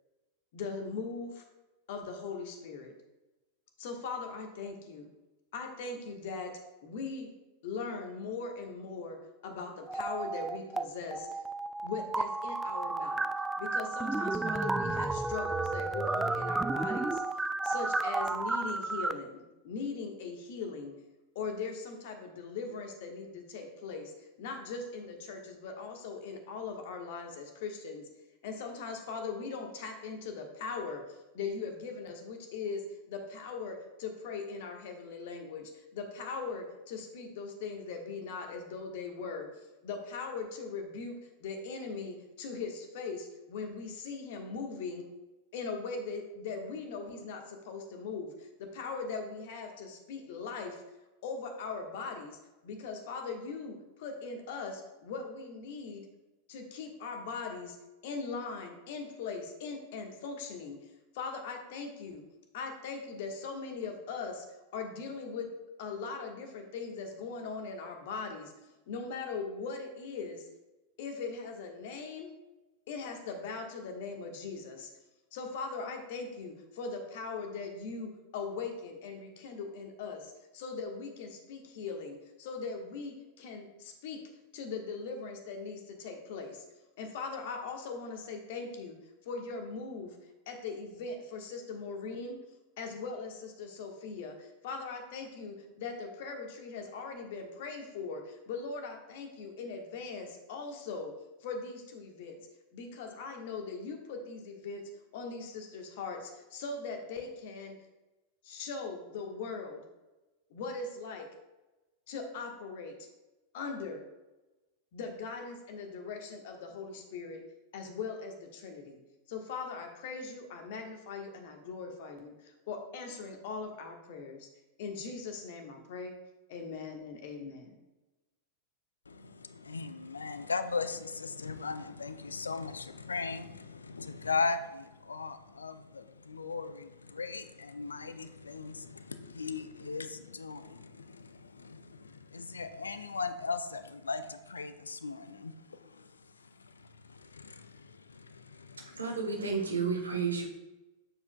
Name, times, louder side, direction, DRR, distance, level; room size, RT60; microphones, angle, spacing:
voice 1, 0.5-1.4 1.9-2.9 3.8-5.1 5.5-6.5 6.8-7.3 7.6-9.2 9.4-11.3 11.8-13.2 13.6-20.9 21.3-28.1 28.4-32.8 33.1-45.0 45.5-50.8 51.2-52.4 52.6-56.1 56.5-57.8 58.0-60.8 61.1-62.2 62.5-64.5 64.7-65.5 65.8-68.5 68.9-70.5 71.0-72.3 72.9-74.9 75.3-84.2 84.5-86.6 87.0-89.0 89.2-90.2 90.5-92.4 92.8-101.1 101.4-102.4 102.7-107.8 108.4-109.8 110.5-111.3 112.1-113.0 113.5-114.0 114.9-117.4 117.7-119.0 119.3-124.5 124.8-126.1 126.5-127.8, left 4 dB, 50° left, 4 dB, 1.2 m, -40 dB
sound 1, 9.9-10.8 11.1-19.1, right 3 dB, 10° right, 0.3 m, -32 dB
voice 2, 129.1-146.1 147.1-148.9, left 4 dB, 75° left, 12 dB, 0.4 m, -38 dB
voice 3, 148.8-150.5, right 5 dB, 75° right, 2 dB, 1.2 m, -32 dB
8.7 x 7.2 x 2.2 m, 1.0 s
figure-of-eight pair, 90°, 0 cm